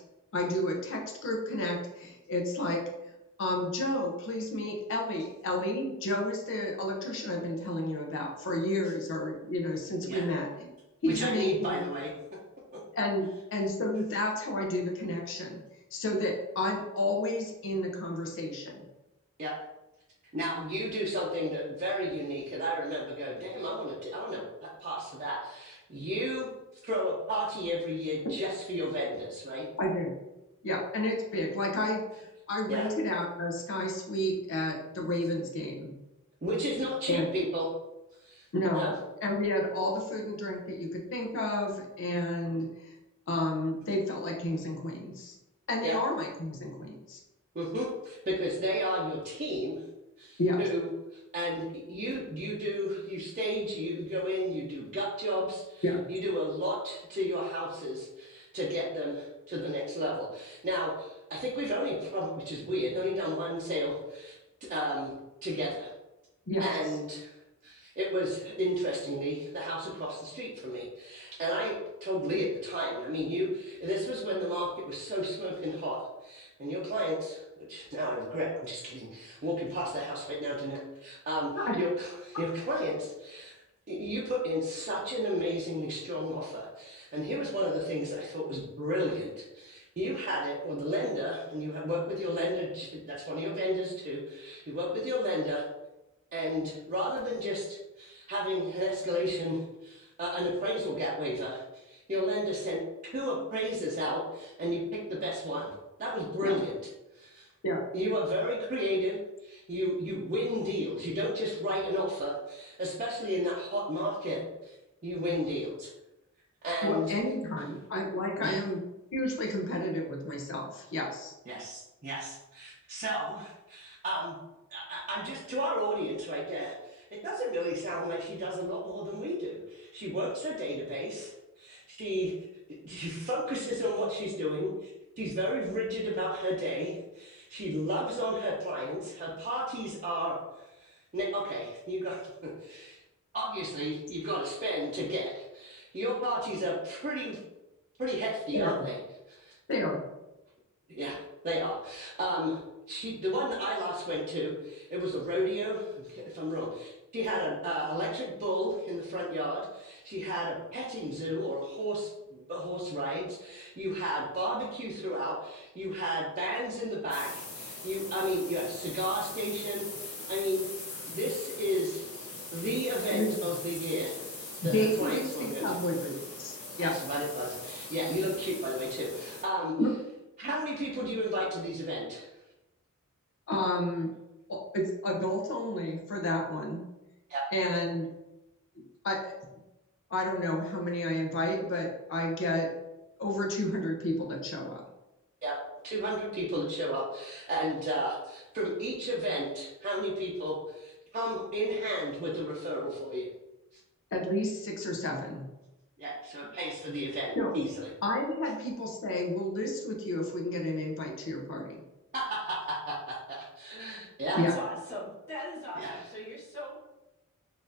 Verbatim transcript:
I do a text group connect. It's like, um, Joe, please meet Ellie. Ellie, Joe is the electrician I've been telling you about for years, or, you know, since yeah. we met. He's Which I need, by the way. and, and so that's how I do the connection, so that I'm always in the conversation. Yeah. Now, you do something that's very unique, and I remember going, damn, I want to do, I want to pass to that. You throw a party every year just for your vendors, right? I do. Yeah, and it's big. Like I, I yeah. rented out a Sky Suite at the Ravens game. Which is not cheap, and, people. No. no, and we had all the food and drink that you could think of, and um, they felt like kings and queens. And they yeah. are my kings and queens. Mm-hmm. Because they are your team. Yeah. Who, and you you do, you stage, you go in, you do gut jobs, yeah. you do a lot to your houses to get them to the next level. Now, I think we've only, which is weird, only done one sale um, together. Yes. And it was, interestingly, the house across the street from me. And I told Lee at the time, I mean, you, this was when the market was so smoking hot, and your clients, which now I regret, I'm just kidding, walking past their house right now tonight. Um, your, your clients, you put in such an amazingly strong offer. And here was one of the things that I thought was brilliant. You had it with the lender, and you had worked with your lender, that's one of your vendors too. You worked with your lender, and rather than just having an escalation, uh, an appraisal gap waiver, your lender sent two appraisers out, and you picked the best one. That was brilliant. Yeah. You are very creative. You you win deals. You don't just write an offer, especially in that hot market. You win deals. And well, anytime. I like. I am hugely competitive with myself. Yes. Yes. Yes. So, um, I'm just to our audience right there. It doesn't really sound like she does a lot more than we do. She works her database. She she focuses on what she's doing. She's very rigid about her day. She loves on her clients. Her parties are, okay, you got, obviously you've got to spend to get. Your parties are pretty, pretty hefty, yeah. aren't they? They are. Yeah, they are. Um, she, the one that I last went to, it was a rodeo, if I'm wrong. She had an uh, electric bull in the front yard. She had a petting zoo or a horse horse rides, you had barbecue throughout, you had bands in the back, you, I mean, you had a cigar station. I mean, this is the event of the year. The clients yeah. That's what it was. Yeah, you look cute, by the way, too. Um, how many people do you invite to these events? Um, it's adults only for that one. Yeah. And I, I don't know how many I invite, but I get over two hundred people that show up. Yeah, two hundred people that show up. And uh, from each event, how many people come in hand with a referral for you? At least six or seven. Yeah, so it pays for the event no, easily. I've had people say, we'll list with you if we can get an invite to your party. yeah. That's awesome. That is awesome. Yeah. So you're so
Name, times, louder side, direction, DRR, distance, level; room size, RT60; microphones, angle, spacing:
voice 1, 0.3-2.8 3.4-10.7 11.0-11.8 13.0-15.6 15.9-18.8 29.8-30.1 30.6-32.0 32.5-35.9 37.1-37.3 38.5-38.9 39.2-42.9 43.3-45.3 45.7-47.2 50.4-50.6 55.8-56.0 66.5-66.6 81.7-81.8 106.4-106.5 107.6-107.8 116.8-118.8 119.1-121.3 148.5-148.7 149.7-150.0 173.1-173.3 174.6-176.9 179.8-179.9 183.5-184.1 184.5-186.8 187.5-188.1 189.0-189.3 190.1-192.7 193.2-194.8 204.1-205.4 207.4-207.5 208.0-211.8 214.3-214.6, left 1 dB, 65° left, 0 dB, 0.6 m, -31 dB
voice 2, 11.1-12.1 19.4-19.5 20.3-24.4 24.8-26.5 26.8-29.7 32.7-32.9 36.4-37.7 38.2-38.5 38.7-38.9 45.8-46.0 47.5-49.8 50.2-50.9 51.3-65.1 65.4-65.9 66.6-67.3 67.6-71.7 72.0-83.5 83.9-95.6 96.3-102.8 103.1-104.8 105.1-105.7 106.0-106.8 107.1-107.5 107.9-114.7 115.0-115.9 116.6-117.2 118.4-118.5 121.5-124.4 124.7-132.3 132.8-134.9 135.2-143.0 143.3-147.4 148.0-149.0 149.3-149.6 150.9-151.2 151.4-152.6 152.9-170.6 171.1-172.0 172.5-175.8 176.8-179.7 180.4-182.3 187.3-187.4 195.4-195.5 195.8-203.3 206.0-207.9 212.1-214.4 215.7-216.0, equal, 35° right, -6 dB, 0.6 m, -33 dB
sound 1, 167.1-179.4, left 3 dB, 85° left, 1.1 m, -42 dB
voice 3, 214.2-216.8, equal, 10° left, -10 dB, 1.4 m, -39 dB
4.0 x 2.5 x 2.6 m, 0.96 s
head